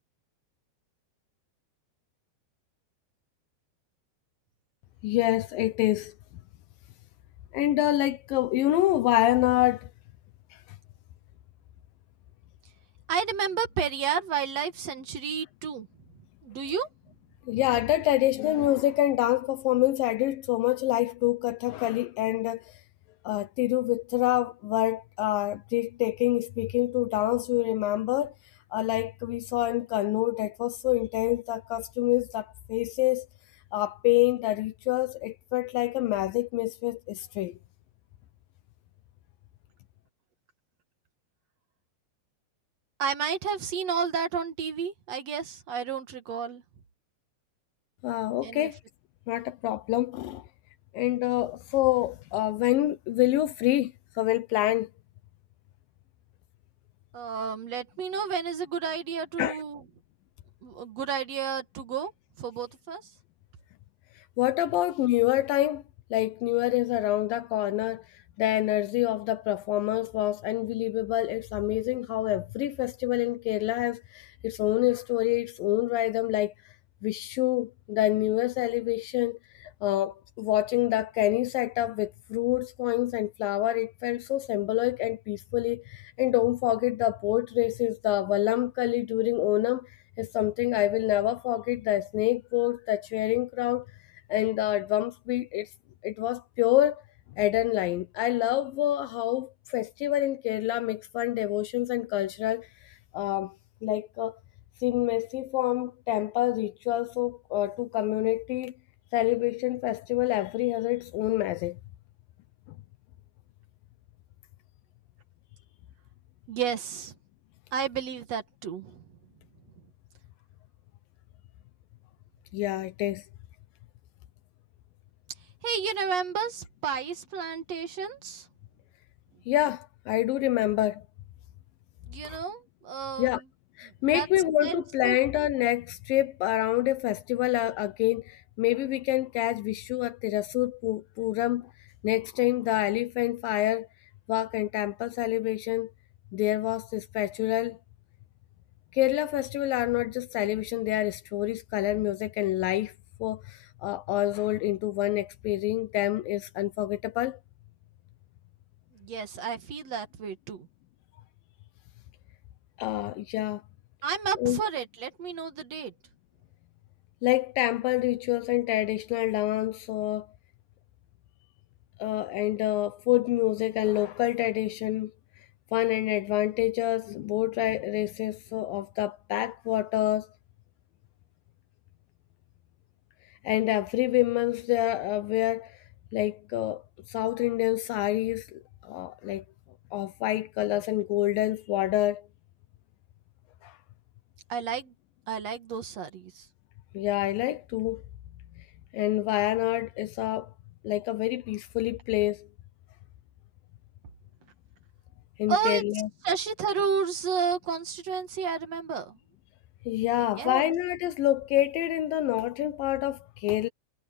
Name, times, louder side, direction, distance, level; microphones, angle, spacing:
voice 1, 5.0-6.1 7.5-9.9 10.5-10.6 17.5-22.8 23.2-28.3 28.7-33.3 33.7-37.5 48.0-48.8 49.3-50.4 50.9-54.9 59.4-59.6 64.2-65.8 66.1-76.5 77.0-93.9 94.3-95.7 96.0-97.0 97.4-103.5 103.8-104.4 104.8-108.7 109.1-111.8 122.5-123.3 129.5-131.0 132.2-132.4 133.2-133.4 133.8-141.7 142.0-143.9 144.3-145.9 146.3-147.8 148.9-152.9 153.2-157.4 162.8-163.6 164.4-164.6 167.2-170.3 172.0-175.1 175.7-180.3 183.4-185.8 186.1-186.8 187.1-189.4 189.9-192.2 193.6-193.8 196.9-198.0 198.9-200.5 200.8-202.5 205.4-206.1 209.9-213.7, left 15 dB, 75° left, 2.2 m, -27 dB
voice 2, 13.1-15.9 16.4-16.9 43.0-46.6 48.4-48.7 57.1-59.8 60.6-62.1 62.4-63.1 116.5-117.1 117.7-119.1 125.6-128.5 132.1-133.4 134.1-134.3 134.6-135.2 158.9-160.7 164.0-165.9 194.5-194.9 195.3-196.5 205.5-205.8 206.2-209.2 210.2-210.7, right 6 dB, 60° right, 1.9 m, -31 dB
omnidirectional pair, 4.9 m